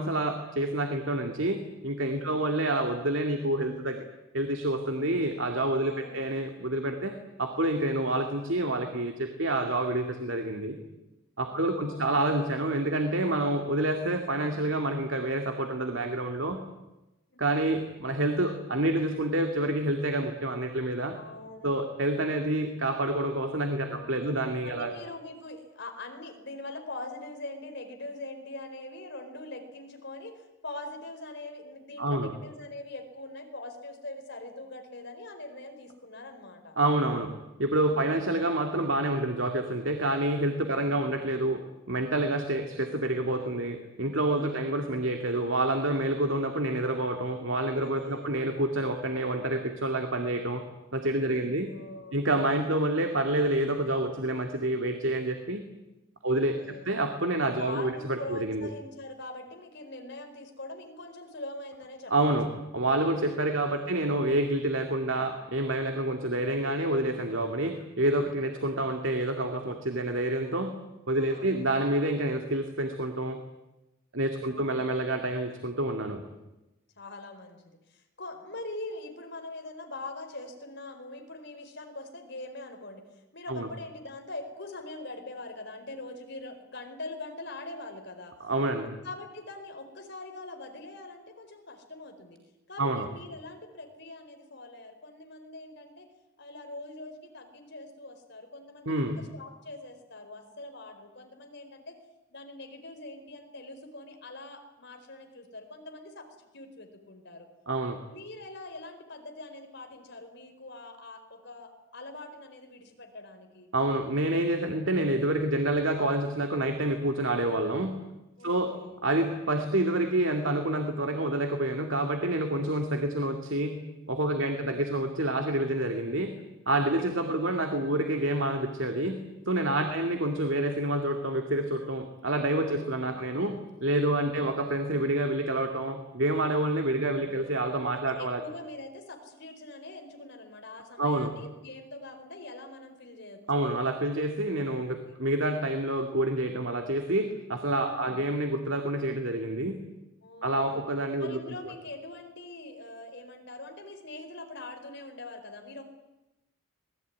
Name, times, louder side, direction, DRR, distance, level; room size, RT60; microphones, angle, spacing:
voice 1, 0.0-4.1 4.3-7.1 7.4-10.8 11.4-16.6 17.4-21.1 21.6-25.0 32.0-32.3 36.8-37.3 37.6-41.6 41.9-50.6 50.9-51.7 52.1-55.6 56.2-56.6 56.9-58.7 62.1-62.5 62.7-70.7 71.1-73.4 74.1-76.2 83.5-83.7 88.4-88.9 92.8-93.1 98.9-99.1 107.7-108.0 113.7-117.9 118.4-118.7 119.0-123.8 124.1-126.3 126.7-129.2 129.5-138.4 141.0-141.3 143.5-149.8 150.4-151.4, right 1 dB, 65° right, 5 dB, 2.3 m, -28 dB
voice 2, 5.8-6.2 11.5-12.1 17.3-17.4 21.1-21.7 23.9-24.3 24.6-36.8 40.7-41.1 44.3-44.7 47.8-48.3 51.3-52.2 56.2-56.9 57.5-62.1 63.5-64.0 71.1-71.6 74.4-75.1 77.0-83.0 83.3-88.3 89.0-92.4 92.7-96.1 96.4-102.0 102.3-107.5 108.1-113.7 118.4-118.9 124.3-124.8 127.0-127.5 129.7-130.1 132.6-133.4 134.1-134.5 136.9-137.6 138.1-143.8 145.0-145.2 147.8-148.2 150.2-150.8 151.2-155.9, left 2 dB, 55° left, 5 dB, 4.5 m, -43 dB
26.5 x 20.0 x 9.6 m, 0.98 s
head